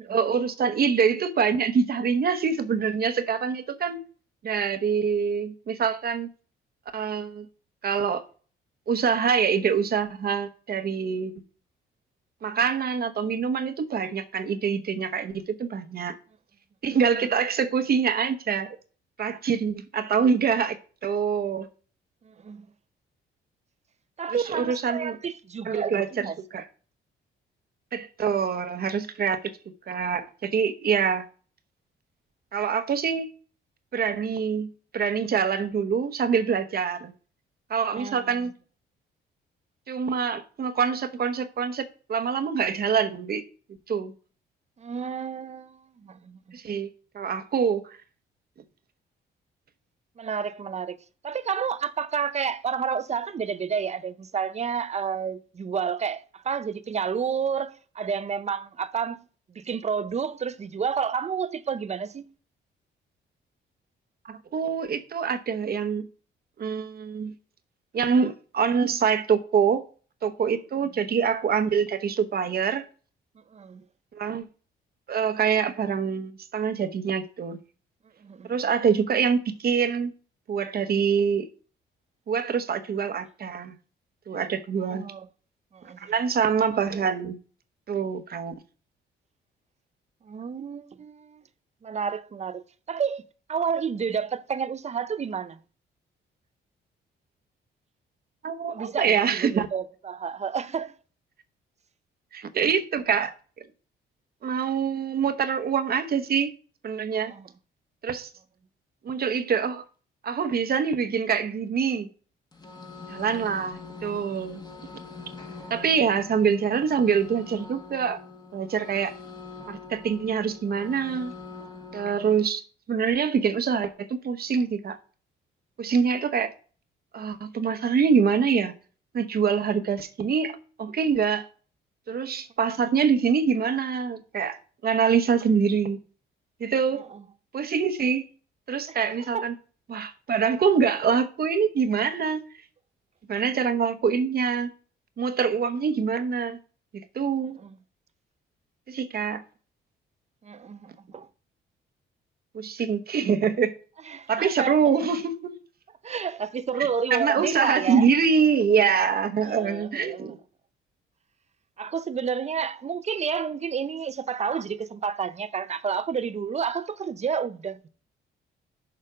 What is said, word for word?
Eee, urusan ide itu banyak dicarinya sih sebenarnya sekarang itu kan dari misalkan, eee, kalau usaha ya, ide usaha dari makanan atau minuman itu banyak kan ide-idenya kayak gitu tuh banyak. Tinggal kita eksekusinya aja, rajin atau enggak itu. Mhm. Tapi Terus harus urusan kreatif juga sambil gitu belajar nggak sih? juga. Betul, harus kreatif juga. Jadi ya kalau aku sih berani berani jalan dulu sambil belajar. Kalau Mmm. misalkan cuma ngekonsep konsep konsep, lama-lama nggak jalan nanti, itu. Mmm, mhm Itu mhm. sih kalau aku. Menarik menarik. Tapi kamu apakah kayak orang-orang usaha kan beda-beda ya, ada yang misalnya, eee, jual kayak apa, jadi penyalur, ada yang memang apa, bikin produk terus dijual, kalau kamu tipe gimana sih? Aku itu ada yang, mmm, yang onsite toko, toko itu jadi aku ambil dari supplier, Mhm. yang, eee, kayak barang setengah jadinya gitu. Mhm mhm. Terus ada juga yang bikin, buat dari buat terus tak jual ada. Tuh ada dua, Oh, mhm. makanan sama bahan, tuh Kak. Mmm, menarik menarik. Tapi awal ide dapet pengen usaha tuh gimana? Kok Oh, bisa apa ya? gitu ide pengen usaha? Heeh. Ya itu Kak, mau muter uang aja sih sebenarnya. Mhm, Terus mhm. muncul ide, "Oh, aku bisa nih bikin kayak gini." Jalanlah itu. Tapi ya sambil jalan sambil belajar juga, belajar kayak marketing-nya harus gimana, terus sebenarnya bikin usaha itu pusing sih, Kak. Pusingnya itu kayak, eee, pemasarannya gimana ya? Ngejual harga segini oke nggak? Terus pasarnya di sini gimana? Kayak nganalisa sendiri, gitu. Mhm. Pusing sih. Terus kayak misalkan, "Wah, barangku nggak laku ini gimana? Gimana cara ngelakuinnya? Muter uangnya gimana?" Gitu. Mhm. Itu sih, Kak. Mhm mhm. Pusing. Tapi seru. Tapi seru, Karena rewarding-lah usaha ya. sendiri, iya, heeh. Heeh heeh. Aku sebenarnya mungkin ya, mungkin ini siapa tahu jadi kesempatannya, karena kalau aku dari dulu aku tuh kerja udah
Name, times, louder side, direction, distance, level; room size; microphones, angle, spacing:
voice 1, 0.0-4.0 4.4-6.3 6.9-7.5 7.8-8.2 8.9-11.3 12.4-16.1 16.8-18.8 19.2-20.8 21.0-21.7 24.3-25.2 25.6-26.7 27.9-29.4 29.9-31.3 32.5-33.3 33.9-37.1 37.7-38.5 39.9-43.4 43.9-44.1 46.5-48.0 64.2-66.1 66.6-67.3 67.9-69.8 70.2-72.9 74.1-74.4 75.1-77.6 78.5-80.1 80.5-81.5 82.3-83.7 84.3-85.0 86.0-87.4 87.9-88.5 98.4-99.7 102.3-103.3 104.4-106.5 106.8-107.3 108.0-108.3 109.0-109.8 110.2-112.1 113.1-114.6 115.7-118.2 118.5-119.1 119.7-121.3 121.9-122.6 122.9-125.0 125.8-126.5 127.1-128.7 129.1-131.5 132.1-134.6 134.8-136.0 136.6-137.0 137.5-138.2 138.7-139.5 139.9-142.4 143.3-144.7 145.2-146.6 146.9-147.6 148.9-149.4 152.5-153.7 154.3-155.6 157.1-160.4, right 6 dB, 50° right, 1.0 m, -25 dB
voice 2, 22.3-22.6 24.2-26.4 37.9-38.3 44.8-46.4 50.2-51.0 51.2-59.2 59.5-62.3 73.5-73.8 78.2-78.5 84.9-85.3 85.7-86.0 90.2-91.4 91.8-92.6 92.9-93.2 93.5-95.6 98.7-100.9 107.3-107.5 115.5-115.7 138.9-139.5 147.6-147.7 150.4-151.3 154.1-154.7 156.0-158.1 159.4-160.3 161.8-167.9, right 6 dB, 35° right, 0.7 m, -30 dB
sound 1, 112.5-122.5, left 4 dB, 20° left, 1.3 m, -43 dB
6.9 x 5.2 x 4.9 m
cardioid pair, 90°, 20 cm